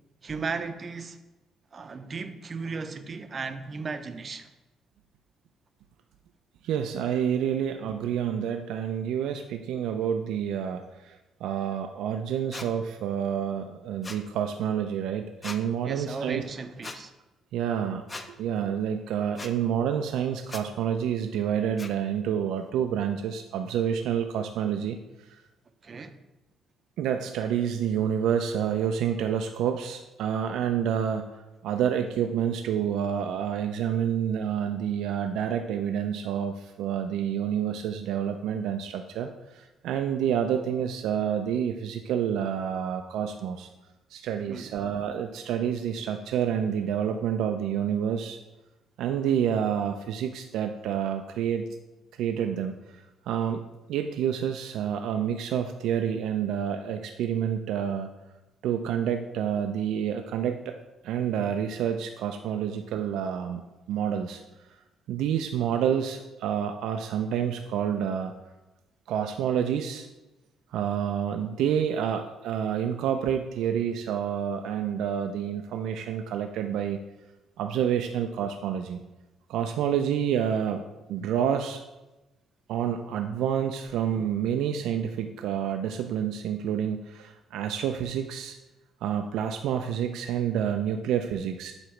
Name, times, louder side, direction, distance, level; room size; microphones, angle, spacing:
voice 1, 0.2-1.2 1.7-4.5 15.8-17.1 25.8-26.1 44.5-44.8, right 4 dB, 35° right, 0.6 m, -36 dB
voice 2, 6.6-16.4 17.5-18.0 18.4-25.3 27.0-31.3 31.6-43.7 44.1-48.4 49.0-51.7 52.2-53.6 53.9-58.1 58.6-60.7 61.0-64.4 65.1-68.3 69.1-70.1 70.7-77.0 77.6-79.0 79.5-80.8 81.1-81.8 82.7-88.6 89.0-91.7, right 8 dB, 80° right, 0.4 m, -28 dB
sound 1, 12.5-12.7 14.0-14.2 15.4-15.6 16.8-17.0 18.1-18.3 19.4-19.5 20.5-20.6 21.8-21.9, left 2 dB, 20° left, 0.6 m, -38 dB
7.9 x 3.1 x 5.7 m
cardioid pair, 120°, 0 cm